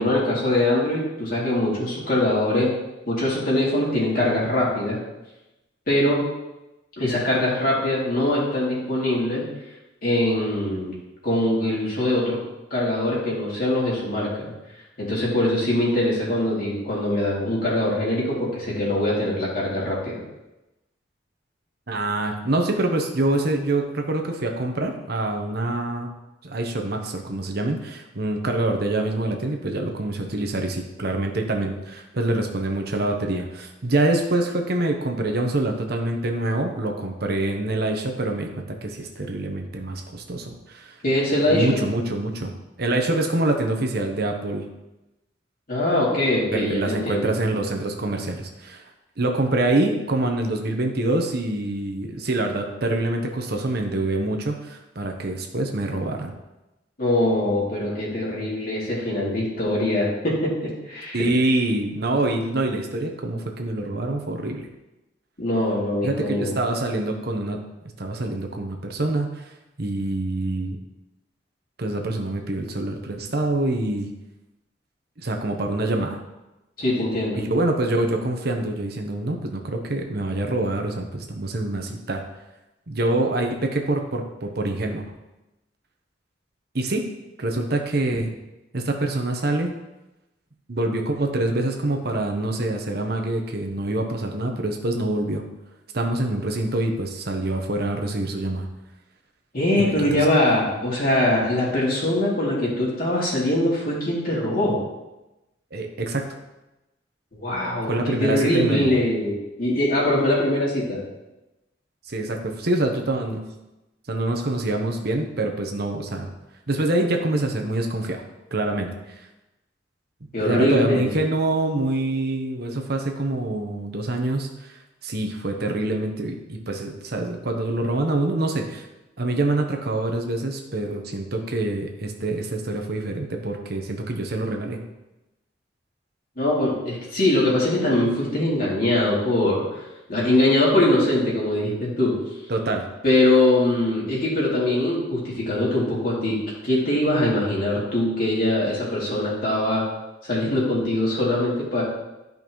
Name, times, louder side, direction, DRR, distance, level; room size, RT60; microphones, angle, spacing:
voice 1, 0.0-2.7 3.1-5.0 5.9-6.2 7.0-9.4 10.0-10.9 11.2-12.4 12.7-14.5 15.0-20.2 41.0-41.8 45.7-47.3 57.0-61.2 65.4-66.5 76.8-77.4 99.5-104.8 107.3-111.0 120.3-121.1 136.4-139.6 140.1-142.1 143.0-146.4 146.6-149.8 150.2-151.8, left 1 dB, 50° left, -6 dB, 2.8 m, -22 dB
voice 2, 21.9-26.1 26.4-41.0 41.5-42.5 42.8-44.6 46.5-48.8 49.2-56.3 61.1-64.7 66.0-67.6 68.0-69.5 69.8-70.8 71.8-74.1 75.2-76.2 77.3-82.2 82.9-85.0 86.7-87.1 87.4-88.3 88.7-89.7 90.7-95.4 95.9-98.7 99.7-100.3 105.7-106.4 107.9-108.9 112.1-113.4 114.1-116.3 116.7-118.2 118.5-119.3 120.4-128.9 129.2-134.8 142.5-142.9, right 2 dB, 55° right, 3 dB, 0.9 m, -25 dB
12.5 x 5.3 x 3.1 m, 0.98 s
head